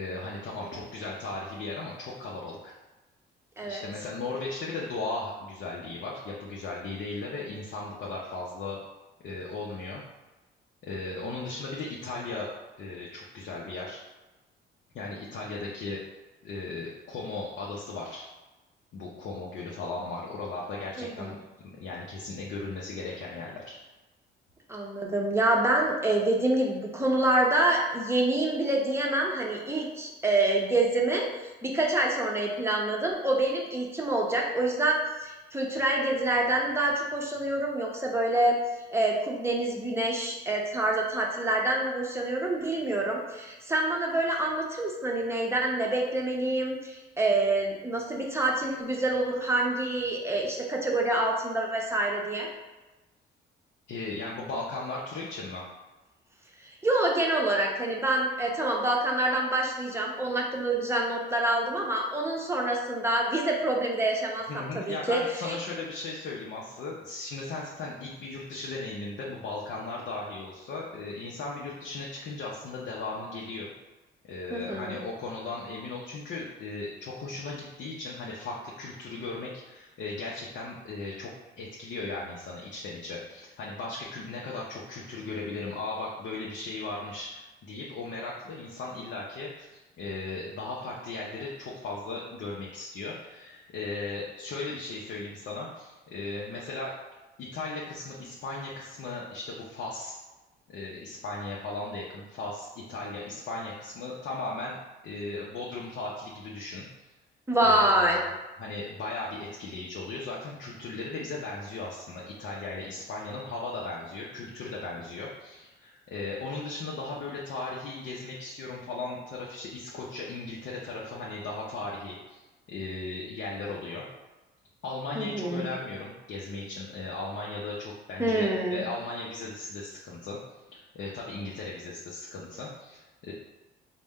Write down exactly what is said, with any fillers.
Eee, hani tamam çok güzel tarihi bir yer ama çok kalabalık. İşte Evet. mesela Norveç'te bir de doğa güzelliği var. Yapı güzelliği değil de ve insan bu kadar fazla e, olmuyor. E, onun dışında bir de İtalya e, çok güzel bir yer. Yani İtalya'daki e, Como adası var. Bu Como Gölü falan var. Oralarda Hı gerçekten hı. yani kesinlikle görülmesi gereken yerler. Anladım. Ya, ben, eee, dediğim gibi bu konularda yeniyim bile diyemem. Hani, ilk, eee, gezimi birkaç ay sonraya planladım. O benim ilkim olacak. O yüzden kültürel gezilerden mi daha çok hoşlanıyorum yoksa böyle, eee, kum, deniz, güneş, eee, tarzı tatillerden mi hoşlanıyorum bilmiyorum. Sen bana böyle anlatır mısın? Hani, neyden ne beklemeliyim? Eee, nasıl bir tatil güzel olur? Hangi, eee, işte, kategori altında vesaire diye? E, yani bu Balkanlar turu için mi? Yo, genel olarak hani ben, eee, tamam Balkanlardan başlayacağım. Onun hakkında güzel notlar aldım ama onun sonrasında vize problemi de Hı yaşamazsam hı. tabii Ya ki. ben sana şöyle bir şey söyleyeyim Aslı. Şimdi sen zaten ilk bir yurt dışı deneyiminde bu Balkanlar dahi olsa e, insan bir yurt dışına çıkınca aslında devamı geliyor. Hı E, Hani hı. o konudan emin ol. Çünkü e, çok hoşuna gittiği için hani farklı kültürü görmek e, gerçekten e, çok etkiliyor yani insanı içten içe. Hani başka kül ne kadar çok kültür görebilirim. Aa bak böyle bir şey varmış deyip o meraklı insan illaki e, daha farklı yerleri çok fazla görmek istiyor. Ee, şöyle bir şey söyleyeyim sana. Ee, mesela İtalya kısmı, İspanya kısmı, işte bu Fas, e, İspanya'ya falan da yakın. Fas, İtalya, İspanya kısmı tamamen e, Bodrum tatili gibi düşün. Vay! Ee, Hani bayağı bir etkileyici oluyor. Zaten kültürleri de bize benziyor aslında. İtalya ile İspanya'nın hava da benziyor, kültür de benziyor. Ee, onun dışında daha böyle tarihi gezmek istiyorum falan tarafı işte İskoçya, İngiltere tarafı hani daha tarihi e, yerler oluyor. Hı Almanya'yı çok hı. önermiyorum gezme için. Ee, Almanya'da çok bence ve Hımm. Almanya vizesi de sıkıntı. Ee, tabii İngiltere vizesi de sıkıntı. Ee,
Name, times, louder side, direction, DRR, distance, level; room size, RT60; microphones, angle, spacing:
voice 1, 0.0-2.7 3.7-8.8 9.2-10.0 10.8-12.5 12.8-14.0 14.9-16.0 16.4-18.3 18.9-21.4 21.8-23.7 53.9-55.6 64.5-73.7 74.2-96.9 97.4-100.2 100.7-104.8 105.0-107.1 107.6-122.4 122.7-124.0 124.8-130.4 130.7-133.3, left 3 dB, 65° left, -4 dB, 0.6 m, -37 dB
voice 2, 21.0-21.4 24.7-31.3 31.6-38.6 38.9-52.5 56.6-65.6 74.5-75.0 107.5-108.2 125.1-125.6 128.2-128.8, right 1 dB, 15° right, -1 dB, 0.7 m, -27 dB
4.1 x 2.1 x 3.5 m, 1.1 s
cardioid pair, 90°, 20 cm